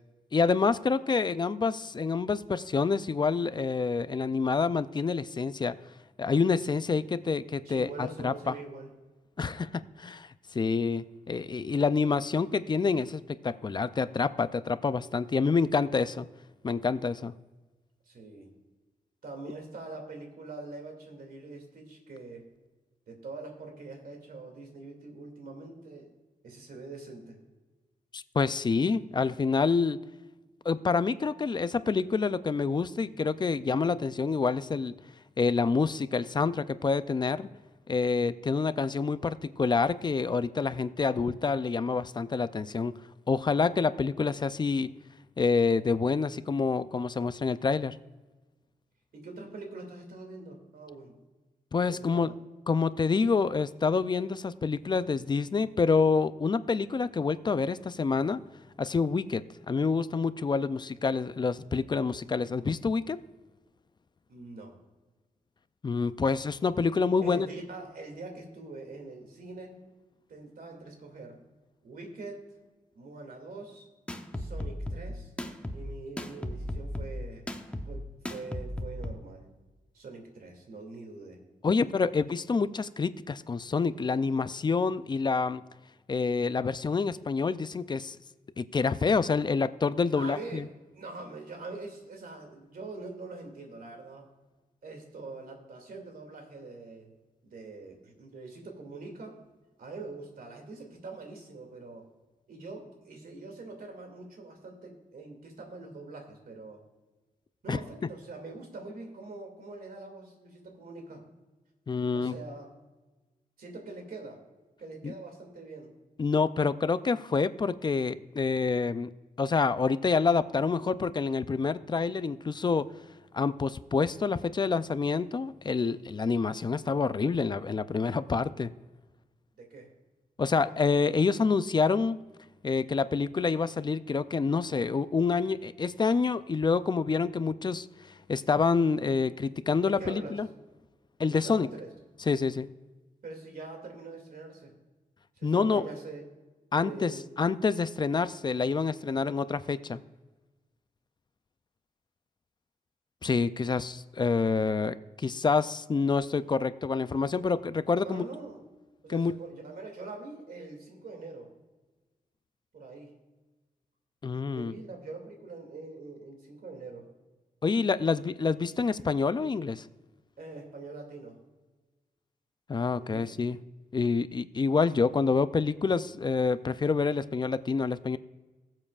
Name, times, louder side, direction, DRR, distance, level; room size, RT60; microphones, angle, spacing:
voice 1, 0.3-5.8 6.2-8.5 9.4-16.3 16.6-17.3 28.1-30.0 30.7-35.0 35.4-37.5 37.9-43.0 43.3-44.9 45.4-48.0 51.7-52.3 52.7-58.4 58.8-63.2 65.8-67.5 81.6-85.6 86.1-88.2 88.6-90.7 107.7-107.8 111.9-112.4 115.0-115.1 116.2-119.1 119.4-122.9 123.3-128.7 130.4-132.2 132.6-137.9 138.3-140.5 141.2-141.7 142.3-142.7 145.4-145.8 146.7-150.0 153.2-158.2 159.1-159.3 164.2-164.7 167.6-169.8 172.7-173.6 173.9-178.2, left 4 dB, 30° left, 14 dB, 0.4 m, -27 dB
voice 2, 7.6-8.9 18.1-18.5 19.2-22.5 23.1-26.1 26.4-27.4 49.1-51.2 51.9-52.3 64.3-64.8 67.2-69.8 70.3-71.4 71.8-72.5 73.0-73.9 74.3-75.3 75.7-77.5 77.9-79.5 79.9-81.4 90.1-94.3 94.8-97.1 97.4-99.4 99.8-102.1 102.5-106.8 107.6-111.2 112.1-112.7 113.6-114.4 114.8-115.9 129.6-129.9 139.8-140.3 141.3-141.9 143.2-144.7 145.4-146.2 146.8-147.2 157.9-158.7 159.0-161.5 162.7-163.1 164.5-167.1 170.4-171.4 173.0-173.4, right 3 dB, 80° right, 3 dB, 2.5 m, -44 dB
sound 1, 74.1-79.1, left 1 dB, 10° left, 0.8 m, -36 dB
19.0 x 7.5 x 2.4 m, 1.2 s
wide cardioid pair, 135°, 15 cm